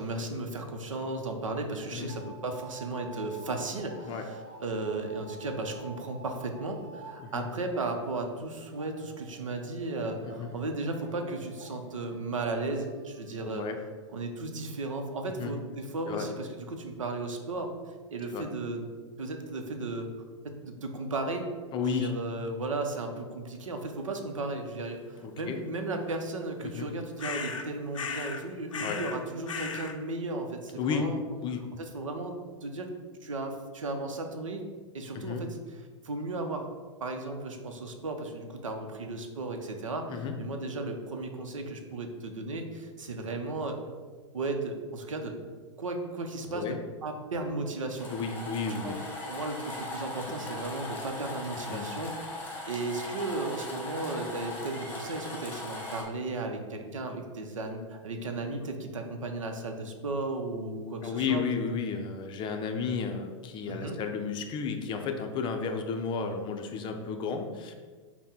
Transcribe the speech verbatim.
Merci de me faire confiance, d'en parler parce que je sais que ça peut pas forcément être, heu, facile, Ouais. heu et en tout cas, bah, je comprends parfaitement. Après par rapport à tout ce ouais, tout ce que tu m'as dit, heu, Mmh en mh. fait déjà faut pas que tu te sentes, heu, mal à l'aise. Je veux dire, heu, Ouais. on est tous différents. En fait, Mmh. faut des fois C'est vrai. aussi parce que du coup tu me parlais au sport et le C'est fait vrai. de peut-être le fait de en fait de te comparer, je veux dire, Oui. heu, voilà, c'est un peu compliqué. En fait, faut pas se comparer. Je veux dire, même OK. même la personne que Mmh tu regardes, tu te dis: «Ah elle est tellement bien et tout», lui il y aura Ouais. toujours quelqu'un de meilleur en fait. C'est Oui, vraiment en oui. fait, faut vraiment te dire que tu av tu avances à ton rythme et surtout Mmh en fait, mh. faut mieux avoir par exemple, je pense au sport parce que du coup tu as repris le sport et cetera Mmh et moi mh. déjà le premier conseil que je pourrais te donner, c'est vraiment, heu, ouais de en tout cas de quoi quoi qu'il se passe, de Ouais. pas perdre motivation. Oui, oui, oui, Franchement, oui. pour moi le truc le plus important, c'est vraiment de pas perdre la motivation et est-ce que, heu, en ce moment, heu, tu avais peut-être tout ça, est-ce que tu as essayé d'en parler avec quelqu'un, avec tes am avec un ami peut-être qui t'accompagne à la salle de sport ou quoi que ce Oui, soit? oui, oui, oui, heu, j'ai un ami, heu, qui a Mmh la mh. salle de muscu et qui est en fait un peu l'inverse de moi. Alors moi je suis un peu grand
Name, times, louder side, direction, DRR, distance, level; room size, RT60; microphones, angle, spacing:
voice 1, 0.0-13.6 14.1-18.8 19.2-20.1 20.6-21.5 21.9-31.2 31.8-32.3 32.6-32.9 33.2-34.6 34.9-35.6 36.0-36.7 37.0-43.8 44.3-45.4 45.8-46.8 47.0-48.1 48.7-49.0 49.3-61.4 63.7-64.0, right 2 dB, 90° right, 5 dB, 0.6 m, -35 dB
sound 1, 2.1-7.9 8.2-14.2, right 3 dB, 50° right, 0.8 m, -50 dB
voice 2, 10.2-10.5 13.5-13.8 15.4-15.5 16.1-16.3 18.3-18.5 21.7-22.1 25.2-25.6 26.6-26.9 28.8-29.0 30.8-31.1 31.4-31.6 35.1-35.4 40.1-40.4 46.5-46.8 48.1-49.0 50.2-50.3 51.7-51.9 61.0-67.7, left 5 dB, 30° left, 5 dB, 0.5 m, -33 dB
sound 2, 27.2-27.7 27.9-28.4 28.7-29.2 29.5-30.0, left 5 dB, 90° left, 0.5 m, -36 dB
sound 3, 48.0-56.0, left 2 dB, 10° left, 1.2 m, -39 dB
5.6 x 2.1 x 4.2 m, 1.4 s
hypercardioid pair, 105°, 16 cm